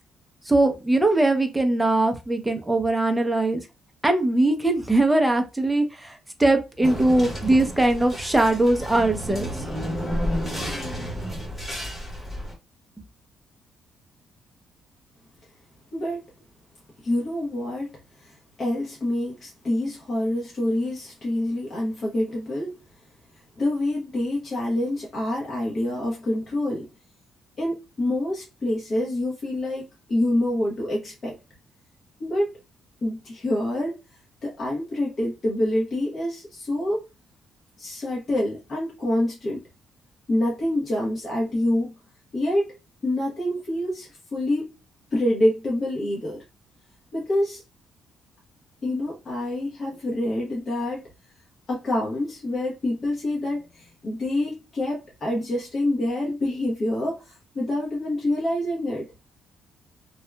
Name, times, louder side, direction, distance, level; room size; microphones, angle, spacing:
voice 1, 0.5-3.6 4.0-9.5, right 2 dB, 10° right, 0.6 m, -21 dB
sound 1, 6.8-12.5, equal, 15° left, 1.3 m, -31 dB
voice 2, 15.9-16.2 17.0-22.8 23.6-26.9 27.6-31.3 32.2-32.5 33.0-33.9 34.4-37.0 37.8-39.6 40.3-41.9 42.3-42.7 43.0-44.7 45.1-46.4 47.1-47.6 48.8-51.0 51.7-59.1, left 1 dB, 40° left, 1.0 m, -26 dB
2.7 x 2.3 x 2.2 m
cardioid pair, 90°, 0 cm